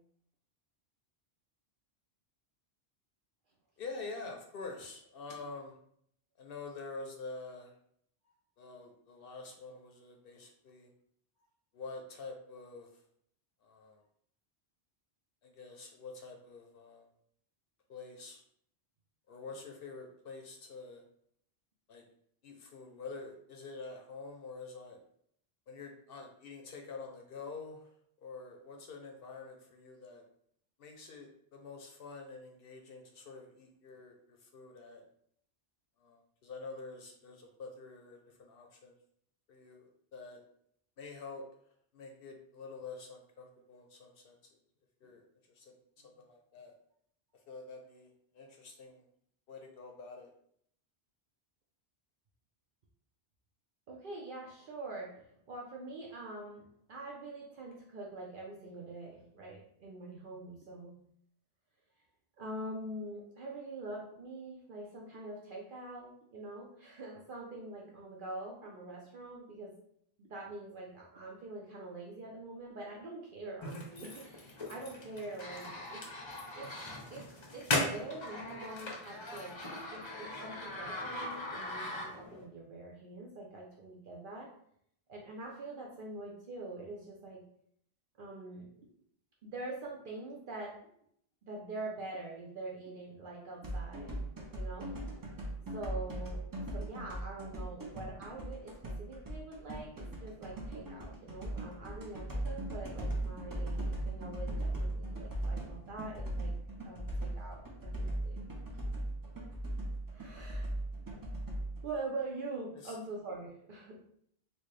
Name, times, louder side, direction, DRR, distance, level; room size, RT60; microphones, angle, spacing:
voice 1, 3.8-5.8 6.4-7.7 8.6-10.9 11.7-13.0 13.6-14.0 15.4-17.1 17.9-18.4 19.3-21.0 21.9-22.0 22.4-25.0 25.7-27.9 28.2-30.3 30.8-35.1 36.0-38.9 39.5-40.4 41.0-41.4 41.9-44.4 45.0-45.2 45.5-46.7 47.3-49.0 49.5-50.3 112.8-113.0, left 4 dB, 70° left, 3 dB, 0.7 m, -47 dB
voice 2, 53.9-61.0 62.4-69.7 70.2-76.0 76.6-76.7 77.1-77.2 77.5-79.6 79.9-84.5 85.1-87.4 88.2-88.8 89.4-90.8 91.4-94.1 94.5-94.9 95.7-106.5 106.8-108.4 110.1-110.7 111.8-114.0, right 2 dB, 60° right, -2 dB, 0.7 m, -44 dB
FX - walkie talkie ininteligible, 73.6-82.4, left 1 dB, 35° left, 0.6 m, -39 dB
sound 1, 93.6-111.8, right 1 dB, 30° right, 0.5 m, -38 dB
4.1 x 2.2 x 3.1 m, 0.68 s
omnidirectional pair, 1.0 m